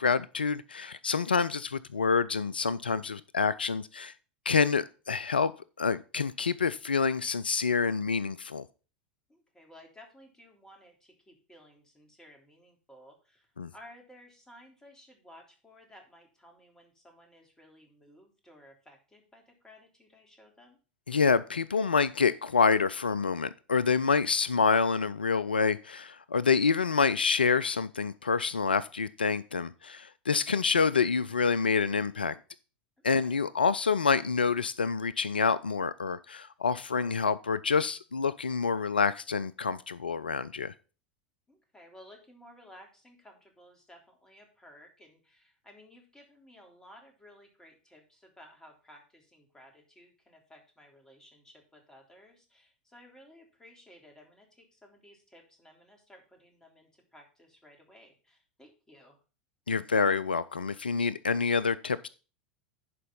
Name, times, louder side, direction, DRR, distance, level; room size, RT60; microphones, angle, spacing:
voice 1, 0.0-4.1 4.5-5.5 5.8-8.7 13.6-13.7 21.1-32.4 33.0-40.7 59.7-62.1, left 5 dB, 80° left, 17 dB, 0.4 m, -27 dB
voice 2, 9.3-20.8 33.2-33.4 41.5-59.2, left 1 dB, 10° left, 2 dB, 3.4 m, -56 dB
11.0 x 5.1 x 5.5 m, 0.35 s
figure-of-eight pair, 80°, 5 cm